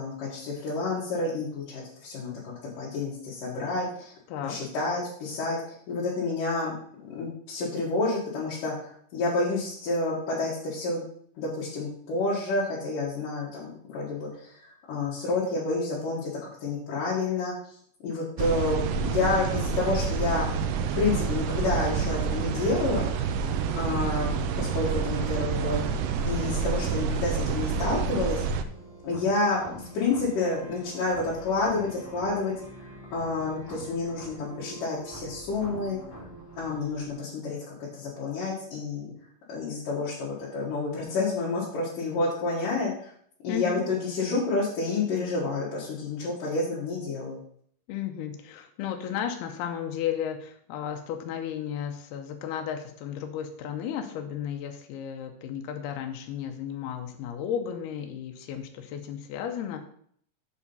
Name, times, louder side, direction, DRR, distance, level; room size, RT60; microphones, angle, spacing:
voice 1, 0.0-4.1 4.4-6.7 7.0-11.0 11.4-14.6 14.9-17.5 18.0-20.5 20.9-23.1 23.8-25.8 26.2-28.4 29.0-32.5 33.1-36.0 36.6-39.1 39.5-43.1 43.4-47.4, left 3 dB, 60° left, -8 dB, 3.0 m, -29 dB
sound 1, 18.4-28.6, right 6 dB, 90° right, 2.7 m, -28 dB
sound 2, 21.1-37.1, right 2 dB, 25° left, 1.2 m, -45 dB
voice 2, 43.5-43.8 47.9-59.8, left 9 dB, 80° left, 5 dB, 2.7 m, -34 dB
7.1 x 4.9 x 5.4 m, 0.62 s
omnidirectional pair, 4.5 m